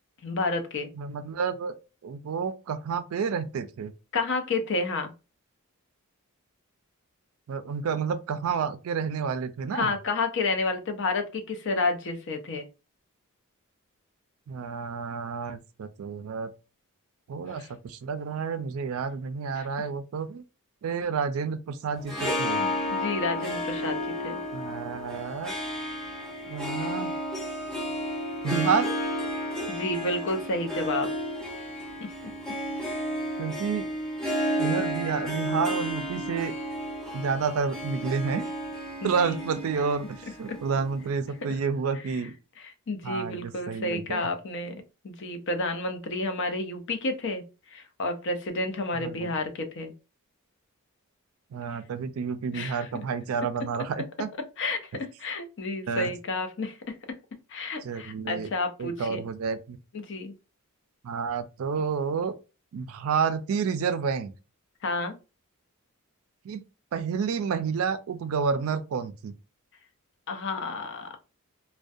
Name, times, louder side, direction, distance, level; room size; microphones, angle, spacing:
voice 1, 0.2-0.9 4.1-5.1 9.7-12.7 17.5-17.7 19.6-19.7 22.6-24.0 24.2-24.4 29.7-31.1 32.8-33.0 39.0-39.4 40.5-40.6 42.6-47.4 47.7-49.9 52.5-52.9 54.6-54.9 55.2-56.9 57.5-59.2 59.9-60.3 64.8-65.2 70.3-71.1, left 3 dB, 55° left, 0.5 m, -30 dB
voice 2, 0.9-1.7 2.0-3.9 7.5-10.0 14.5-16.5 17.3-20.4 20.8-22.6 24.5-25.5 26.5-27.1 28.4-28.9 33.4-33.9 34.6-36.5 37.1-38.4 39.0-42.3 43.0-44.3 49.0-49.3 51.5-54.3 55.9-56.1 57.8-58.5 58.8-59.8 61.0-62.4 62.7-64.3 66.4-66.6 66.9-69.3, right 6 dB, 65° right, 0.3 m, -30 dB
Harp, 21.9-41.3, equal, 5° left, 0.6 m, -32 dB
2.4 x 2.1 x 2.5 m
head